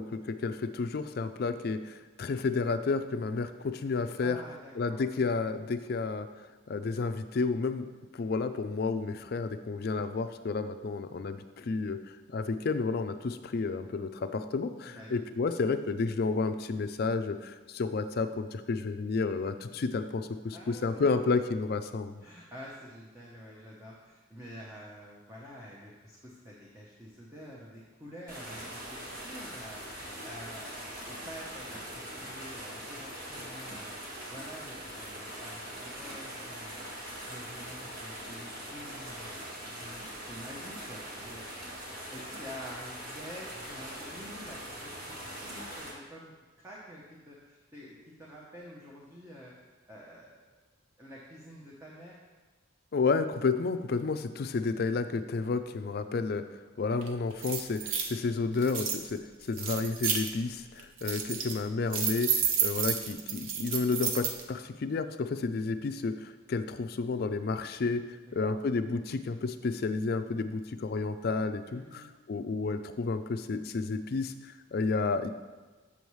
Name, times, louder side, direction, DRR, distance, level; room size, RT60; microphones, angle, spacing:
voice 1, 0.0-4.4 4.8-7.9 8.1-22.2 52.9-75.3, left 4 dB, 50° left, 10 dB, 0.4 m, -31 dB
voice 2, 4.2-5.0 9.8-10.2 14.8-15.2 20.5-21.1 22.2-34.0 34.3-39.3 39.8-41.4 42.1-50.4 51.0-52.2 68.2-68.5 71.7-72.1, equal, 15° right, -5 dB, 0.8 m, -48 dB
sound 1, 28.3-45.9, equal, 45° right, 1.5 m, -42 dB
sound 2, 57.0-57.1 57.4-58.1 58.6-59.0 59.6-60.3 60.8-61.6 61.9-64.4, right 7 dB, 70° right, 0.7 m, -31 dB
7.0 x 6.9 x 3.1 m, 1.3 s
head